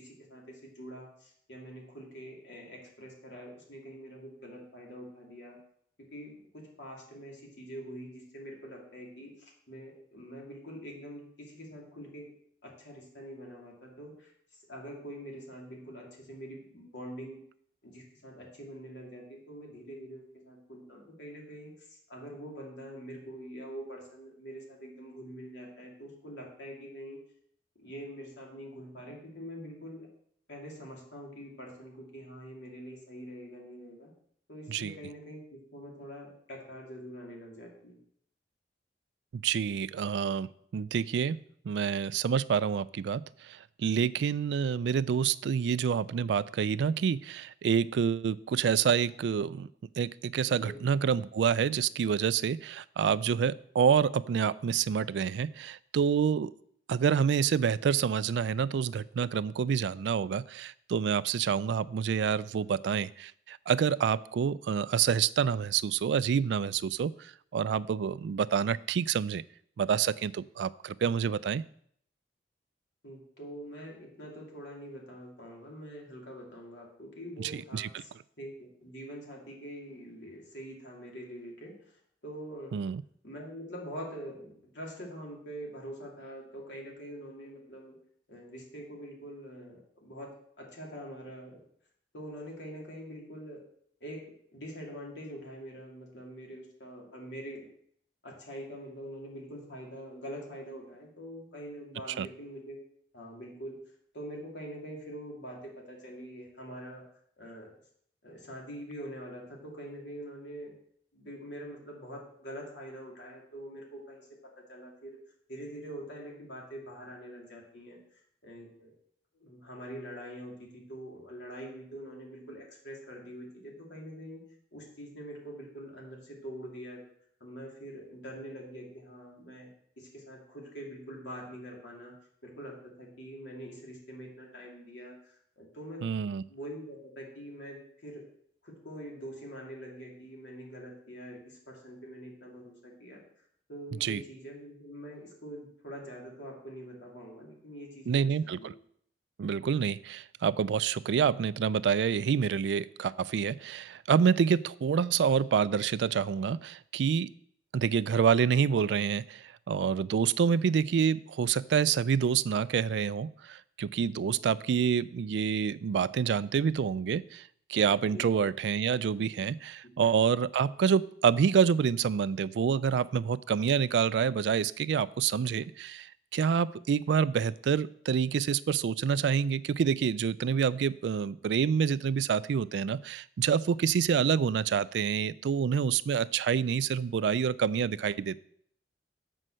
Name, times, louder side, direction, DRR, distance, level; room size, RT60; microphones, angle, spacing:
voice 1, 0.0-5.6 6.0-12.3 12.6-14.3 14.7-17.4 17.8-27.2 27.7-30.1 30.5-34.1 34.5-38.0 50.5-50.7 73.0-78.1 78.4-82.0 82.2-82.8 83.2-87.9 88.3-90.3 90.6-91.6 92.1-93.6 94.0-97.7 98.2-102.8 103.1-103.8 104.1-107.0 107.4-107.7 108.2-110.8 111.1-114.3 114.6-115.2 115.5-118.9 119.3-124.4 124.7-127.0 127.4-129.7 130.0-132.1 132.4-136.1 136.5-138.2 138.6-143.2 143.7-148.7 164.2-164.4 168.1-168.3, equal, 85° left, -1 dB, 2.8 m, -44 dB
voice 2, 39.3-41.4 41.7-49.7 50.0-56.5 56.9-69.4 69.8-71.6 77.4-77.9 82.7-83.0 102.2-102.3 136.0-136.4 144.0-144.2 148.1-148.7 149.4-157.3 157.7-167.4 167.7-188.4, right 7 dB, 75° right, 19 dB, 0.3 m, -27 dB
7.6 x 5.5 x 6.3 m, 0.67 s
head